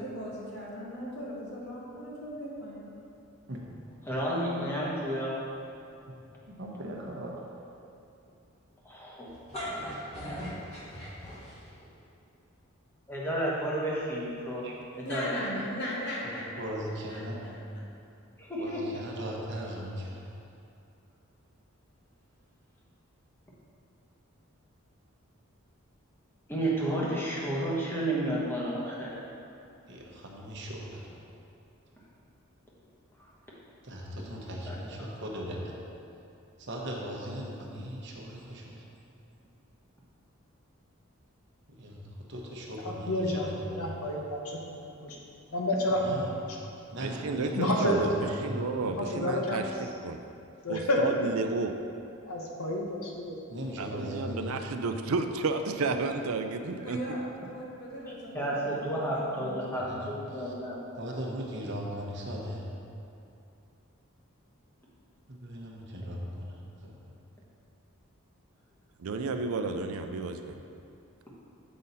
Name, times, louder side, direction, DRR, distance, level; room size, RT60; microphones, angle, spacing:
voice 1, 0.0-2.9 15.0-16.7 17.1-17.8 54.0-54.5 56.8-57.3 57.5-60.0, equal, 50° left, -4 dB, 1.5 m, -38 dB
voice 2, 4.0-5.4 8.8-9.3 13.1-14.7 15.0-15.4 18.4-18.9 26.5-29.1 33.2-33.3 34.7-34.8 35.5-35.8 56.8-57.0 58.3-60.8, right 1 dB, 10° left, -6 dB, 1.2 m, -31 dB
voice 3, 6.5-7.3 14.6-14.7 16.2-17.5 18.6-20.2 29.9-31.2 33.8-35.7 36.6-38.9 41.8-44.1 45.9-46.4 46.9-48.6 53.5-54.6 59.7-60.5 61.0-62.7 65.3-67.1, equal, 55° right, -2 dB, 1.1 m, -38 dB
sound 1, 9.3-11.9, equal, 30° left, 1.7 m, -39 dB
voice 4, 43.1-43.5 43.8-45.2 45.5-46.4 47.5-48.1 49.0-49.7 50.6-51.0 52.2-53.4, left 1 dB, 90° left, -1 dB, 1.1 m, -30 dB
voice 5, 47.0-50.2 50.7-51.7 53.8-57.0 69.0-70.6, right 3 dB, 80° right, 6 dB, 0.5 m, -32 dB
7.6 x 5.6 x 4.1 m, 2.7 s
head